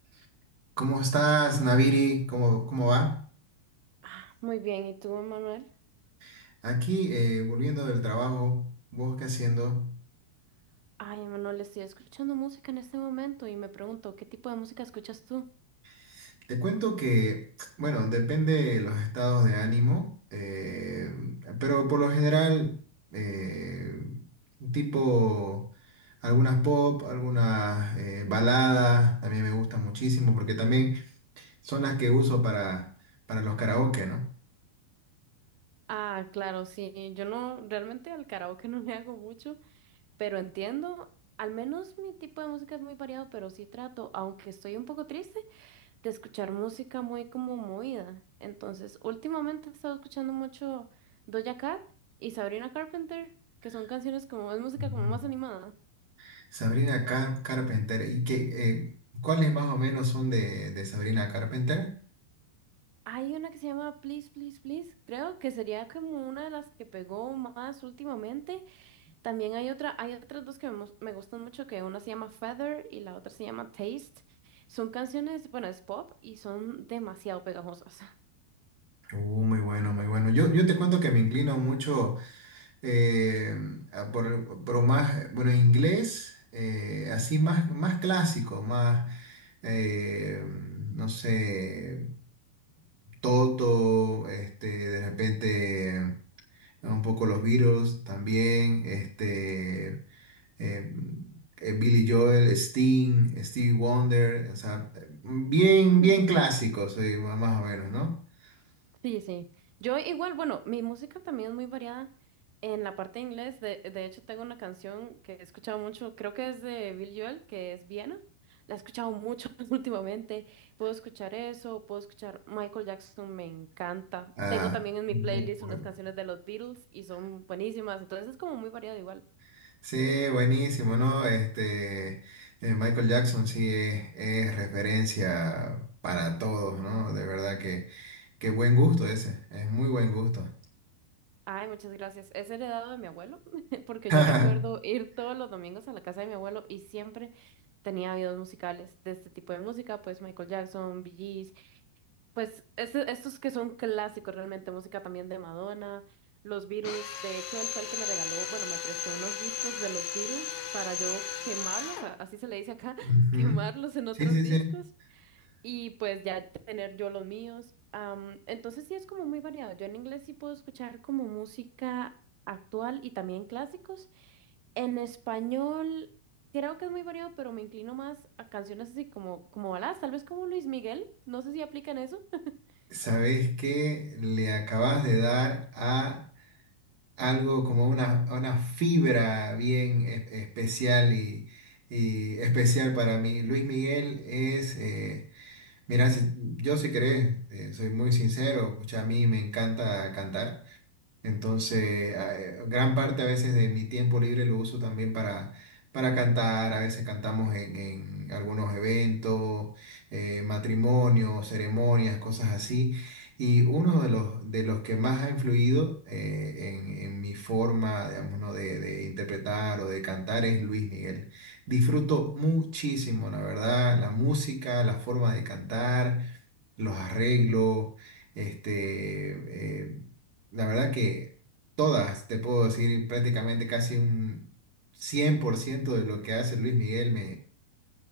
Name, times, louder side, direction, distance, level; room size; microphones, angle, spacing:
voice 1, 0.8-3.2 6.2-10.0 15.9-17.4 17.8-22.8 23.1-24.2 24.6-25.7 26.2-31.1 31.4-32.9 33.3-34.3 54.8-55.3 56.2-61.9 79.1-92.1 93.2-96.2 96.6-108.5 124.4-124.8 125.1-125.8 129.6-140.5 144.1-144.7 163.0-163.7 164.2-164.8 182.9-186.3 187.2-200.8 201.2-226.4 226.8-230.1 230.5-231.3 231.8-234.5 235.0-237.4, equal, 55° right, 3.5 m, -27 dB
voice 2, 4.0-5.7 11.0-14.1 14.4-15.4 35.9-39.6 40.2-41.1 41.4-50.8 51.3-51.8 52.2-53.3 53.6-55.7 63.1-66.6 66.9-74.1 74.5-78.1 106.0-106.3 109.0-109.4 109.8-112.1 112.6-118.2 118.5-129.2 141.5-147.5 147.8-149.2 149.5-151.8 152.4-156.0 156.4-163.1 163.4-164.8 165.1-167.7 167.9-172.1 172.5-174.5 174.8-176.1 176.5-178.2 178.5-182.2, right 13 dB, 85° right, 3.0 m, -37 dB
Drill, 156.8-162.1, left 10 dB, 75° left, 1.8 m, -35 dB
14.5 x 7.8 x 5.5 m
omnidirectional pair, 4.7 m